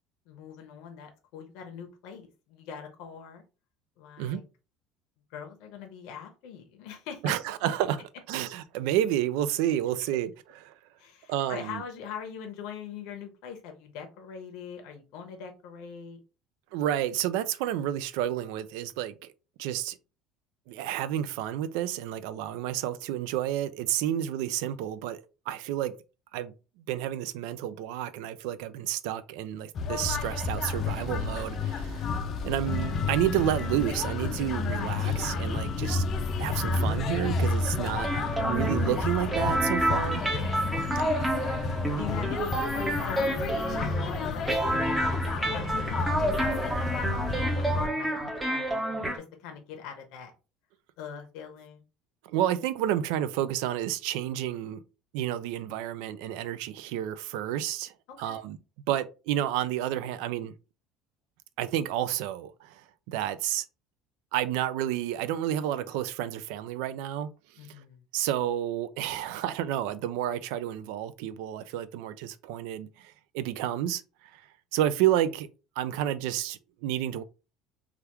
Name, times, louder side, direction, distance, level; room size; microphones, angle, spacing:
voice 1, 0.3-3.4 4.0-4.4 5.3-7.3 11.0-16.2 24.0-24.1 41.0-41.7 42.0-46.7 47.5-50.3 51.0-51.8 58.2-58.5 67.6-68.0, left 7 dB, 70° left, 0.7 m, -42 dB
voice 2, 7.2-8.0 8.3-10.3 10.6-10.7 11.3-11.8 16.7-19.3 19.6-20.0 20.7-25.2 25.5-26.0 26.3-26.5 26.9-32.1 32.4-36.0 36.4-38.1 38.4-40.2 52.2-54.8 55.1-58.6 58.9-60.5 61.6-63.6 64.3-67.3 68.1-74.0 74.3-74.4 74.7-75.5 75.8-77.2, right 12 dB, 80° right, 0.3 m, -30 dB
sound 1, 29.7-47.9, left 3 dB, 35° left, 0.4 m, -30 dB
sound 2, 38.0-49.2, right 1 dB, 10° right, 0.6 m, -30 dB
3.4 x 2.3 x 2.9 m
cardioid pair, 155°, 0 cm